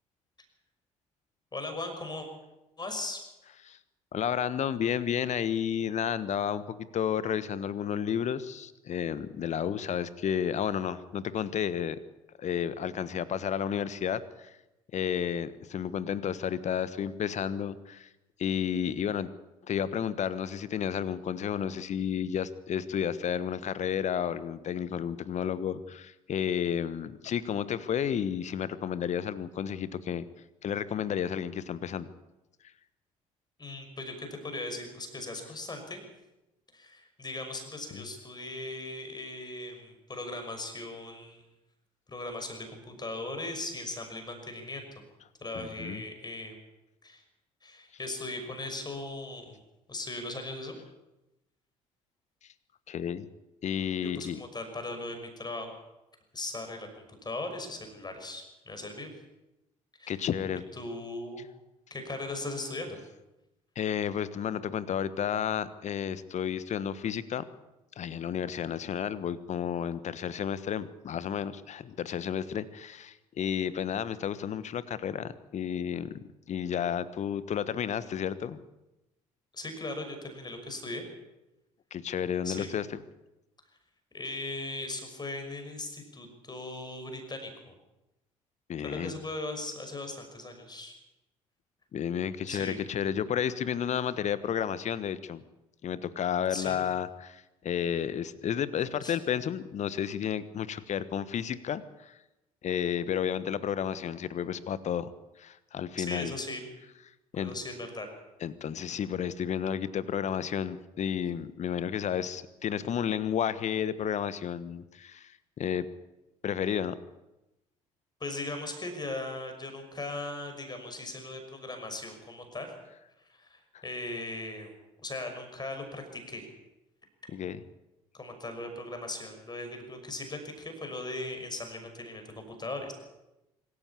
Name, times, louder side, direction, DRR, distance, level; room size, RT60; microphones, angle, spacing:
voice 1, 1.5-2.3 2.8-3.2 33.6-36.0 36.7-41.4 42.1-44.8 45.4-46.6 47.0-47.2 47.6-49.6 49.9-50.8 54.0-55.7 56.3-59.1 60.0-60.2 60.8-61.5 61.9-63.0 79.5-81.0 82.4-82.7 84.1-87.7 88.8-91.0 92.5-92.8 96.5-96.8 99.0-99.2 106.0-106.7 107.3-108.1 118.2-122.7 123.3-124.8 125.0-126.5 128.1-132.9, left 2 dB, 25° left, 6 dB, 6.0 m, -38 dB
voice 2, 4.1-12.0 12.4-14.5 14.9-18.1 18.4-19.3 19.7-30.2 30.6-32.1 37.9-38.0 45.5-46.0 52.9-53.3 53.6-54.4 60.1-60.6 63.7-67.4 68.0-76.1 76.5-78.6 81.9-83.0 88.7-89.1 91.9-95.4 95.8-102.1 102.6-105.1 105.4-106.3 107.3-107.5 108.4-115.3 115.6-115.9 116.4-116.9 127.3-127.6, left 8 dB, 40° left, 16 dB, 1.3 m, -32 dB
25.0 x 15.0 x 8.6 m, 0.96 s
figure-of-eight pair, 50°, 17 cm